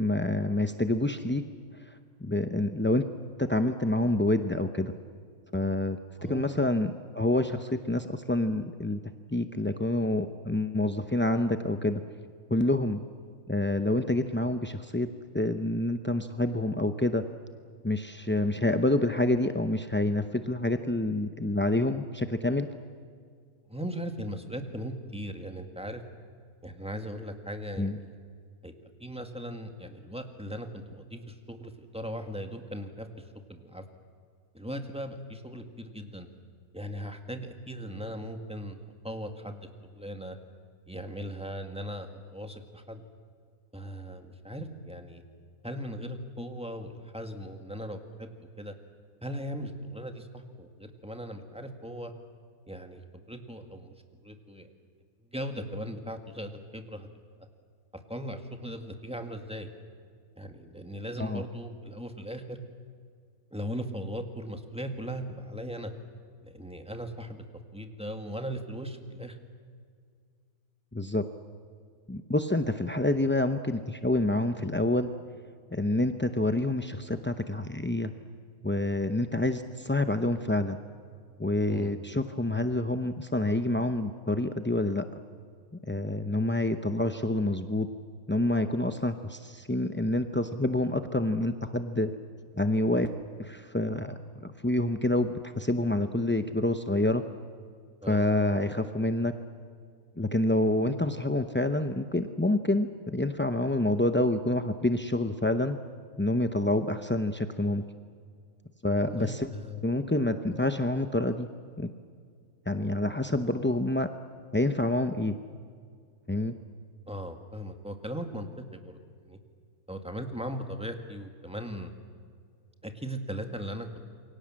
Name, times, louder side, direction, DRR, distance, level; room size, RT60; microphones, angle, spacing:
voice 1, 0.0-1.4 1.9-3.0 3.4-4.9 5.5-6.0 6.3-9.0 9.3-12.0 12.5-13.0 13.5-15.1 15.3-17.2 17.8-22.7 27.8-28.0 61.2-61.4 70.9-71.2 72.1-75.1 75.7-78.1 78.6-80.8 81.4-85.0 85.9-87.9 88.3-92.1 92.6-93.1 93.4-94.2 94.6-97.2 98.1-99.3 100.2-105.8 106.2-107.8 108.8-109.5 109.8-111.5 111.8-111.9 112.7-114.1 114.5-115.4 116.3-116.5, left 1 dB, 15° left, 8 dB, 0.4 m, -27 dB
voice 2, 23.7-26.0 26.6-28.1 28.6-28.7 29.0-33.1 33.5-33.8 34.5-36.3 36.7-39.7 39.9-40.4 40.9-43.0 43.7-45.2 45.6-48.3 48.6-48.7 49.2-52.1 52.7-53.9 54.2-54.7 55.2-57.1 57.9-59.7 60.4-62.6 63.5-65.9 66.4-67.4 67.7-69.4 81.7-82.0 98.0-98.2 109.0-110.1 110.5-110.7 117.1-119.0 119.3-119.4 119.9-121.9 122.8-124.0, equal, 5° right, 5 dB, 1.9 m, -38 dB
28.0 x 23.5 x 7.6 m, 2.1 s
omnidirectional pair, 1.6 m